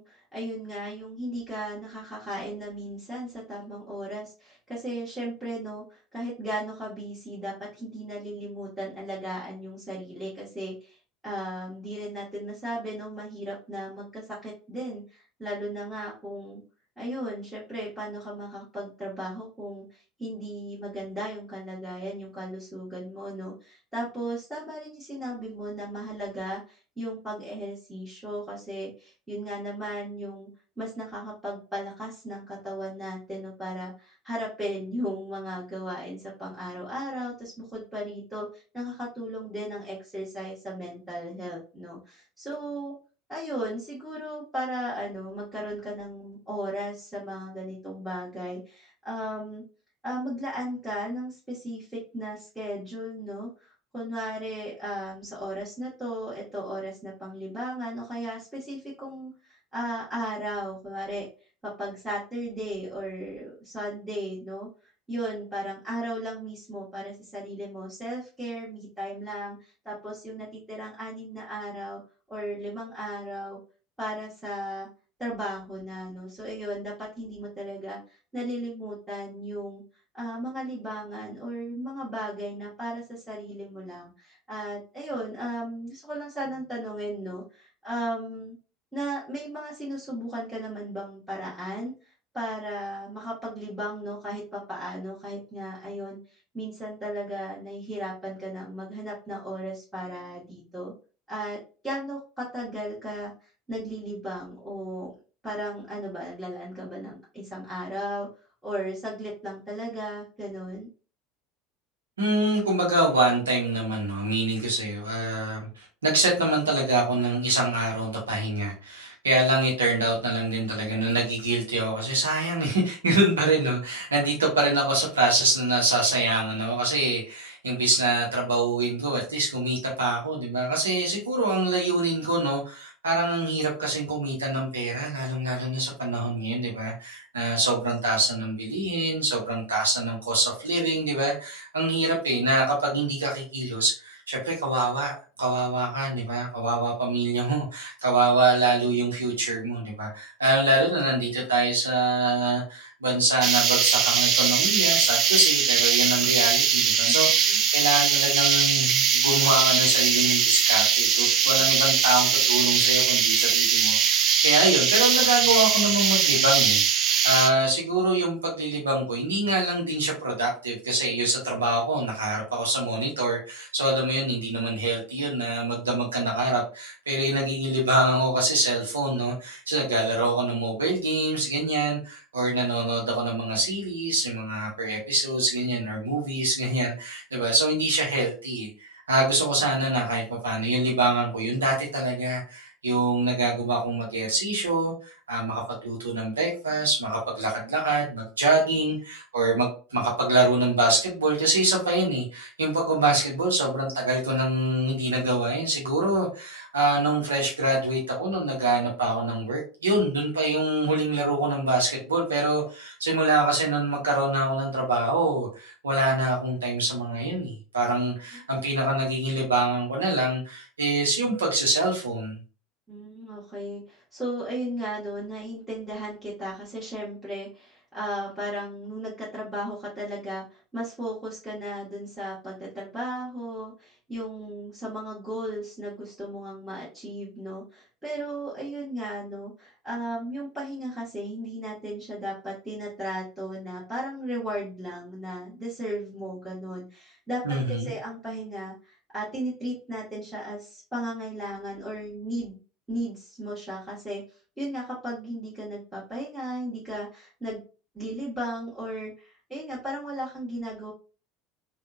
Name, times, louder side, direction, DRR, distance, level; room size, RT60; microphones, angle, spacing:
voice 1, 0.0-11.0 11.2-16.6 17.0-30.5 30.8-42.9 43.3-49.6 50.0-61.3 61.6-64.7 65.1-72.0 72.3-73.6 74.0-74.9 75.2-78.0 78.3-79.8 80.1-88.6 88.9-91.9 92.3-96.2 96.5-100.9 101.3-101.6 101.8-103.3 103.7-105.1 105.4-108.3 108.6-110.9 157.1-157.2 157.5-157.6 161.5-161.6 218.3-218.4 222.9-247.4 247.7-252.6 252.9-254.2 254.6-257.6 257.9-260.9, right 1 dB, 10° right, -8 dB, 1.4 m, -36 dB
voice 2, 112.2-222.4 247.4-247.9, right 2 dB, 75° right, 0 dB, 0.9 m, -25 dB
sound 1, 153.4-167.5, right 8 dB, 45° right, 0.4 m, -21 dB
3.5 x 2.3 x 2.5 m, 0.35 s
figure-of-eight pair, 65°, 0 cm